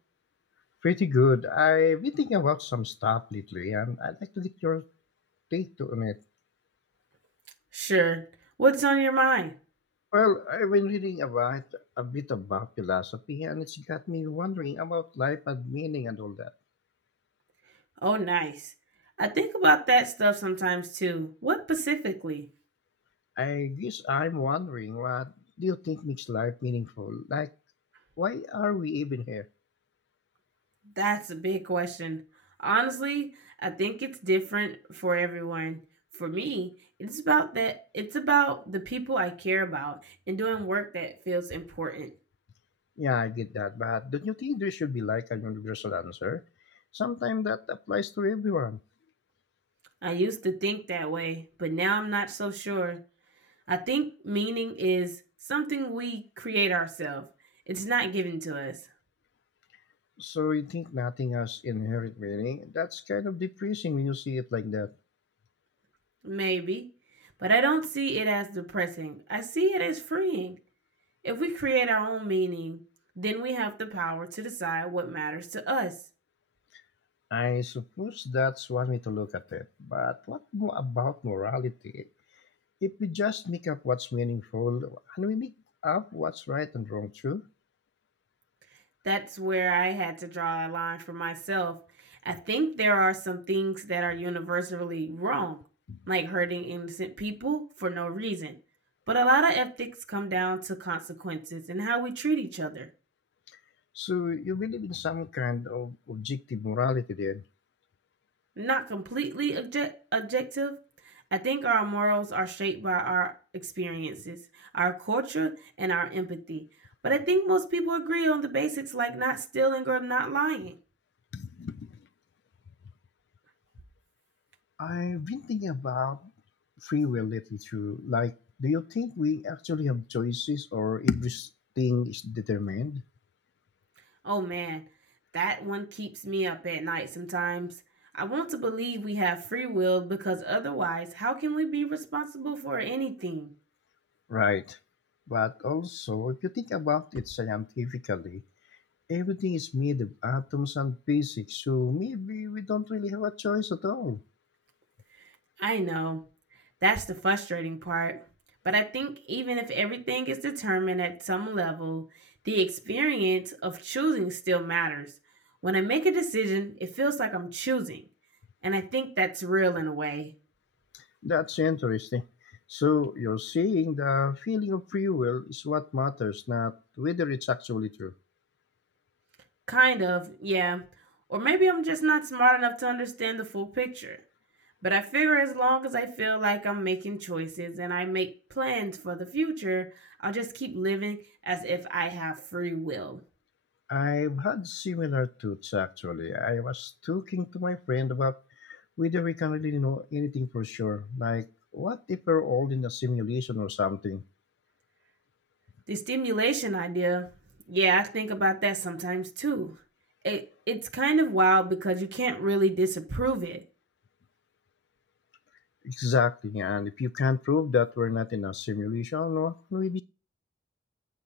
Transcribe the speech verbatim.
Pretty good. I've been thinking about some stuff lately, and I'd like to get your take on it. Sure. What's on your mind? Well, I've been reading about a bit about philosophy, and it's got me wondering about life and meaning and all that. Oh, nice. I think about that stuff sometimes too. What specifically? I guess I'm wondering, what do you think makes life meaningful? Like, why are we even here? That's a big question. Honestly, I think it's different for everyone. For me, it's about that it's about the people I care about and doing work that feels important. Yeah, I get that, but don't you think there should be like a universal answer? Sometimes that applies to everyone. I used to think that way, but now I'm not so sure. I think meaning is something we create ourselves. It's not given to us. So you think nothing has inherent meaning? That's kind of depressing when you see it like that. Maybe. But I don't see it as depressing. I see it as freeing. If we create our own meaning, then we have the power to decide what matters to us. I suppose that's one way to look at it. But what more about morality? If we just make up what's meaningful and we make up what's right and wrong too, That's where I had to draw a line for myself. I think there are some things that are universally wrong, like hurting innocent people for no reason. But a lot of ethics come down to consequences and how we treat each other. so you believe in some kind of objective morality then. Not completely object- objective. I think our morals are shaped by our experiences, our culture, and our empathy. But I think most people agree on the basics like not stealing or not lying. I've been thinking about free will lately too. Like, do you think we actually have choices or everything is determined? Oh man, that one keeps me up at night sometimes. I want to believe we have free will because otherwise, how can we be responsible for anything? Right. But also, if you think about it scientifically, everything is made of atoms and physics, so maybe we don't really have a choice at all. I know. That's the frustrating part. But I think even if everything is determined at some level, the experience of choosing still matters. When I make a decision, it feels like I'm choosing. And I think that's real in a way. That's interesting. So you're saying the feeling of free will is what matters, not whether it's actually true. Kind of, yeah. Or maybe I'm just not smart enough to understand the full picture. But I figure as long as I feel like I'm making choices and I make plans for the future, I'll just keep living as if I have free will. I've had similar thoughts actually. I was talking to my friend about whether we can really know anything for sure. Like, what if we're all in a simulation or something? The stimulation idea, yeah, I think about that sometimes too. It, it's kind of wild because you can't really disapprove it. Exactly, and if you can't prove that we're not in a simulation, no, maybe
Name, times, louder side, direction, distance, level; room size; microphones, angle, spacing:
voice 1, 0.8-4.8 5.5-6.2 10.1-11.6 12.0-16.5 23.4-25.3 25.6-27.5 28.2-29.4 43.0-46.4 46.9-48.8 60.2-64.9 77.3-82.0 82.8-85.5 85.8-87.4 95.9-96.0 103.9-107.4 121.3-121.9 124.8-126.2 126.8-128.3 128.6-131.5 131.8-133.0 144.3-144.8 145.3-148.4 149.1-154.2 170.9-172.2 172.7-178.1 193.9-201.5 201.7-204.2 215.8-220.0, left 5 dB, 70° left, 0.3 m, -29 dB
voice 2, 7.7-8.2 8.6-9.5 18.0-18.6 19.2-22.4 31.0-32.2 32.6-33.3 33.6-35.8 36.2-36.7 37.0-42.1 50.0-53.0 53.7-55.1 55.5-57.2 57.7-58.8 66.2-66.8 67.4-70.6 71.2-72.8 73.2-75.9 89.0-91.8 92.2-95.6 96.1-98.5 99.1-102.9 108.6-110.7 111.3-113.3 113.6-114.4 114.7-115.5 115.8-116.6 117.0-120.7 134.2-134.8 135.3-137.7 138.2-143.5 155.6-156.2 156.8-158.2 158.6-162.0 162.4-165.1 165.6-168.0 168.6-170.3 179.7-180.8 181.3-184.2 184.8-188.3 188.6-189.9 190.2-191.2 191.5-193.2 205.9-207.3 207.7-209.7 210.2-213.6, right 3 dB, 70° right, 1.1 m, -28 dB
9.2 x 4.1 x 5.4 m
head